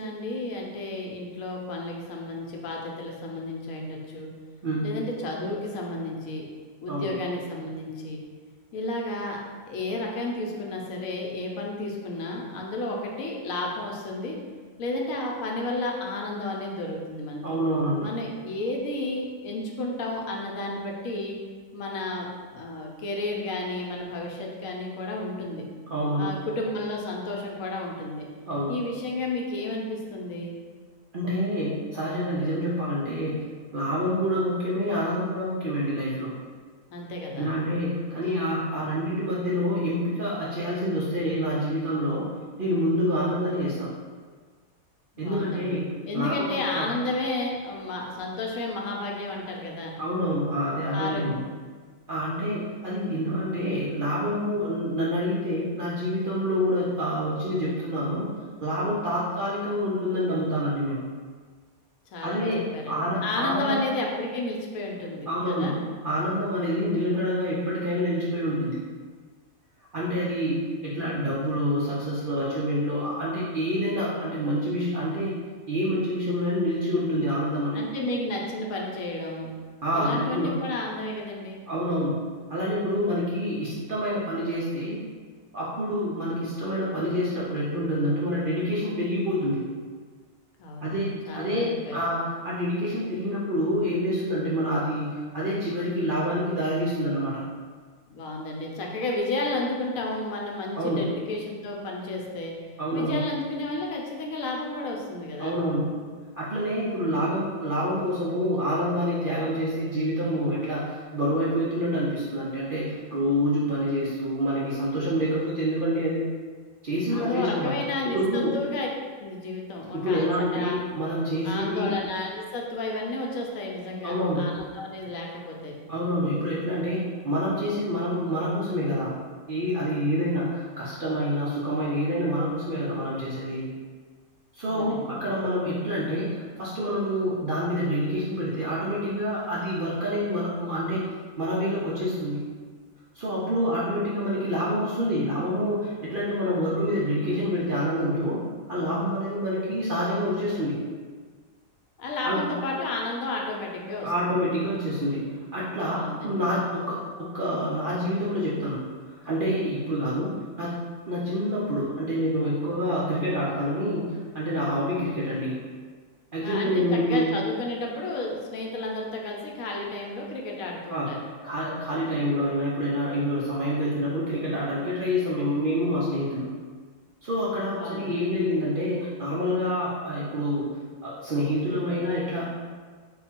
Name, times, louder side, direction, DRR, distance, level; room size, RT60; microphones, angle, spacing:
voice 1, 0.0-4.3 4.8-6.4 6.8-8.2 8.7-9.4 9.7-14.4 14.8-17.4 18.0-21.4 21.7-22.3 22.5-25.6 26.2-28.3 28.7-30.6 36.9-37.5 45.2-49.9 50.9-51.3 62.1-65.7 77.7-79.5 79.9-81.6 90.6-90.9 91.2-92.0 98.1-102.5 102.9-105.6 117.1-118.9 119.2-120.8 121.4-125.8 134.7-135.2 152.0-154.4 155.8-156.5 166.4-171.2 177.7-178.2, left 2 dB, 75° left, 0 dB, 1.0 m, -32 dB
voice 2, 4.6-5.0 6.9-7.1 17.4-18.1 25.9-26.4 28.5-28.8 31.1-33.4 33.7-36.3 37.3-42.2 42.6-43.9 45.2-45.9 46.1-46.9 50.0-51.4 52.1-58.3 58.6-61.1 62.2-62.6 62.9-63.8 65.3-68.8 69.9-75.3 75.7-77.8 79.8-80.5 81.7-82.2 82.5-85.0 85.5-89.6 90.8-97.4 100.8-101.1 102.8-103.2 105.4-105.9 106.4-116.2 116.8-117.8 118.1-118.5 119.9-121.9 124.0-124.5 125.9-129.2 129.5-133.6 134.5-141.1 141.4-142.5 143.1-148.4 148.7-150.8 152.2-152.5 154.0-158.8 159.2-160.8 161.1-164.1 164.3-165.6 166.3-167.3 170.9-171.1 171.4-176.5 177.2-180.7 181.0-182.4, equal, 60° right, -7 dB, 0.6 m, -27 dB
3.5 x 2.3 x 4.3 m, 1.5 s
omnidirectional pair, 1.5 m